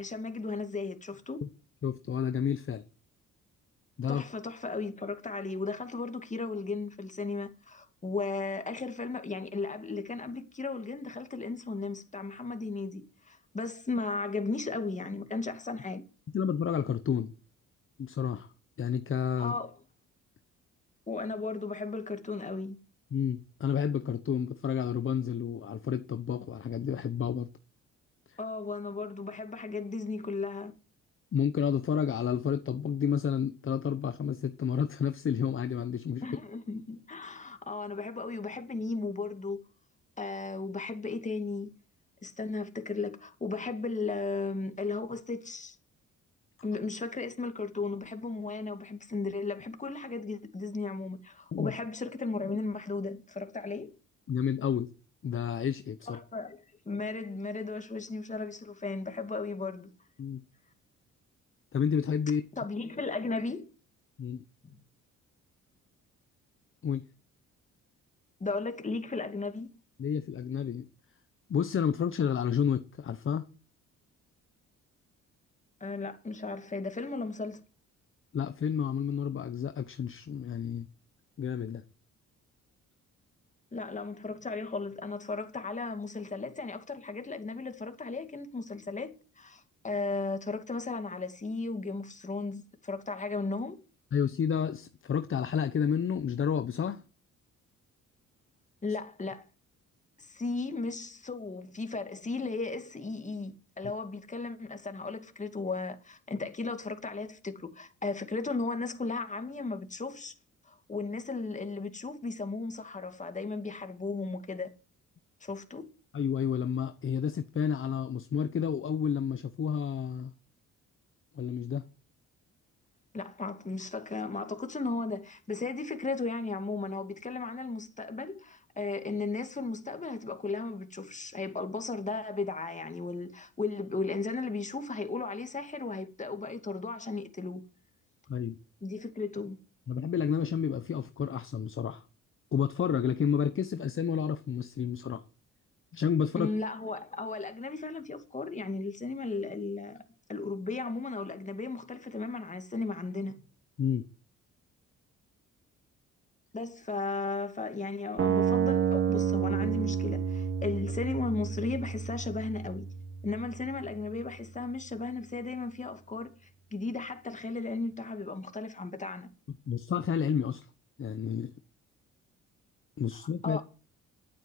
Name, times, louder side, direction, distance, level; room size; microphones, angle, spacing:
voice 1, 0.0-1.4 4.1-16.0 19.4-19.7 21.1-22.8 28.4-30.7 36.2-39.6 40.2-41.7 42.2-45.8 46.6-53.9 56.1-59.9 62.6-63.7 64.6-64.8 68.4-69.7 75.8-77.6 83.7-93.8 98.8-99.4 100.2-110.3 110.7-114.7 115.4-115.9 123.1-137.6 138.8-139.6 146.4-150.0 150.3-153.4 156.5-162.9 163.2-166.3 166.7-169.3 173.1-173.6, left 3 dB, 25° left, 2.4 m, -35 dB
voice 2, 1.8-2.8 4.0-4.2 16.3-17.3 18.0-18.5 18.8-19.5 23.1-27.5 28.3-28.4 31.3-36.2 51.5-51.7 54.3-54.9 55.2-56.2 60.2-60.4 61.7-62.4 64.2-64.4 66.8-67.0 70.0-70.9 71.5-73.5 78.3-80.9 81.4-81.8 94.1-97.0 116.1-120.3 121.3-121.9 138.3-138.6 139.9-142.0 142.5-145.2 145.9-146.5 153.8-154.0 169.7-170.7 171.0-171.5 173.0-173.6, left 8 dB, 45° left, 1.0 m, -30 dB
sound 1, 158.2-164.2, right 7 dB, 45° right, 1.6 m, -30 dB
11.5 x 9.0 x 7.9 m
cardioid pair, 90°, 30 cm